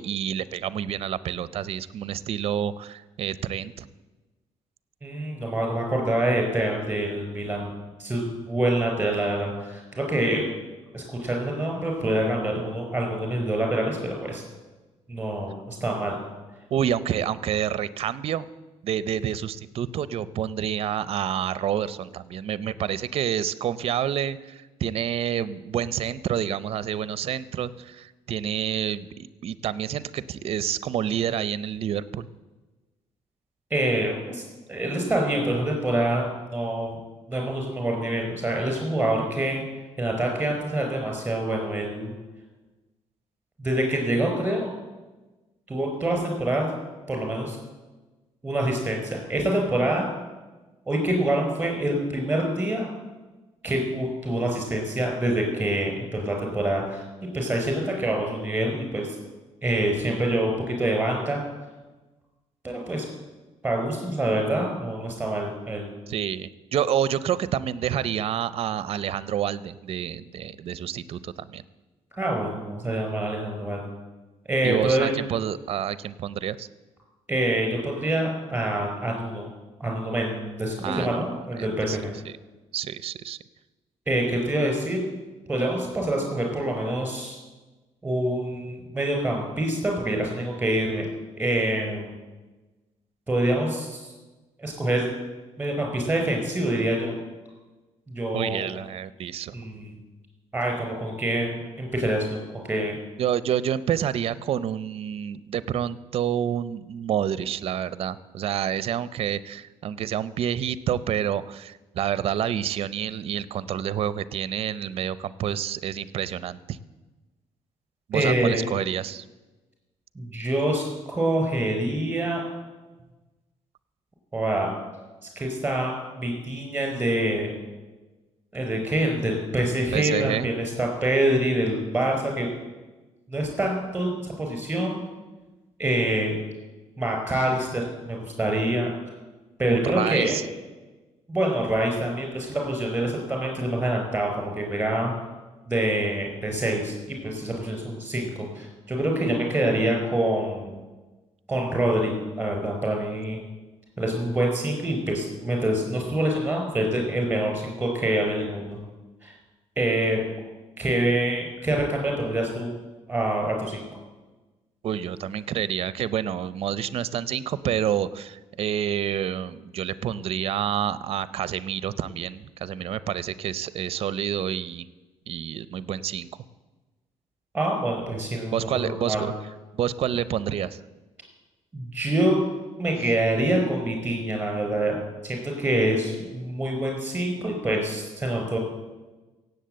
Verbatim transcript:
y le pega muy bien a la pelota, así es como un estilo eh, Trent. Mm, no, me no me acordaba de, de- del Milan. Su buen lateral, la verdad. Creo que escuchando el nombre puede ganar uno, algunos de mis dos laterales, pero pues no, no está mal. Uy, aunque, aunque de recambio, de, de, de sustituto, yo pondría a Robertson también. Me, me parece que es confiable, tiene buen centro, digamos, hace buenos centros, tiene, y, y también siento que ti- es como líder ahí en el Liverpool. Eh, pues, él está bien, pero esta temporada no, no hemos visto su mejor nivel. O sea, él es un jugador que en ataque antes era demasiado bueno. Él, desde que llegó, creo, tuvo todas las temporadas por lo menos una asistencia. Esta temporada, hoy que jugaron fue el primer día que hu- tuvo una asistencia desde que empezó la temporada. Y pues ahí se nota que bajó su nivel y pues eh, siempre llevó un poquito de banca, pero pues para gustos, la verdad, no, no está mal él. Sí, yo, o yo creo que también dejaría a Alejandro Valde de, de, de sustituto también. Ah, bueno, vamos a llamar a Alejandro Valde. ¿Y Eh, vos a quién, pero pos- a quién pondrías? eh, yo pondría a, a Nuno, a Nuno Mendes, ¿cómo se Ah, llama, no, no? El del Mendes, P S G. sí, sí, sí, sí. Eh, ¿qué te iba a decir? Podríamos pasar a escoger por lo menos un mediocampista, porque ya casi tengo que irme. Eh, podríamos escoger mediocampista defensivo, diría yo. Uy, el, Yo, eh, listo. mm, ay, como con quién empezarías tú, o qué. Yo, yo, yo empezaría con un, de pronto, un Modric, la verdad. O sea, ese aunque, aunque sea un viejito, pero la verdad la visión y el, y el control de juego que tiene en el medio campo es, es impresionante. ¿Vos a cuál Eh, escogerías? yo escogería, o es que está Vitinha, el de, el de qué, el del P S G, P S G. también está Pedri del Barça, que no es tanto esa posición. Eh, McAllister me gustaría, pero yo Un creo Rice. que, bueno, Rice también, pues que la posición de él exactamente es más adelantado, como que pegaba de, de seis y pues esa posición son cinco. Yo creo que yo me quedaría con, con Rodri, la verdad, para mí él es un buen cinco y pues mientras no estuvo lesionado fue el, de- el mejor cinco que había en el mundo. Eh, ¿qué, qué recambio le pondrías tú a, a tu cinco? Uy, yo también creería que, bueno, Modric no está en cinco, pero eh, yo le pondría a Casemiro también. Casemiro me parece que es, es sólido y, y es muy buen cinco. Ah, bueno, pues sí, no, ¿Vos no, cuál, le- vos, normal. vos cuál le pondrías? Yo me quedaría con Vitinha, la verdad. Siento que es muy buen cinco y pues se notó.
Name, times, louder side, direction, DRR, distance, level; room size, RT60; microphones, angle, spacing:
voice 1, 0.0-3.9 16.7-18.5 18.8-29.1 29.4-32.3 66.1-71.6 74.6-76.7 80.8-81.2 81.6-82.0 82.2-82.4 82.7-83.4 98.3-99.5 103.2-116.8 118.1-119.2 129.9-130.5 139.7-140.4 164.8-174.9 175.3-176.3 178.5-179.3 179.8-180.8, right 9 dB, 55° right, 17 dB, 0.6 m, -28 dB
voice 2, 5.0-7.7 8.0-10.4 10.9-14.4 15.1-16.2 33.7-34.4 34.7-37.0 37.3-39.6 40.0-42.1 43.6-44.7 45.7-46.7 47.1-47.6 48.4-50.1 50.9-52.9 53.6-57.0 57.3-59.1 59.6-61.4 62.6-63.1 63.6-65.9 72.2-73.8 74.5-75.1 77.3-79.5 79.8-82.1 84.1-85.0 85.5-87.4 88.0-91.1 91.4-92.1 93.3-94.1 94.6-95.1 95.6-97.1 98.1-98.7 99.5-100.0 100.5-102.4 102.7-103.0 118.1-118.6 120.1-122.4 124.3-124.7 125.4-127.6 128.5-132.5 133.3-135.0 135.8-136.4 137.0-138.9 139.6-140.4 141.3-145.1 145.7-150.8 151.5-153.4 154.0-158.8 159.2-159.3 159.8-160.2 160.8-162.7 163.1-163.9 177.5-179.3 181.7-182.4 182.8-188.6, right 1 dB, 10° right, 2 dB, 4.8 m, -26 dB
17.5 x 8.1 x 7.7 m, 1.2 s
cardioid pair, 140°, 12 cm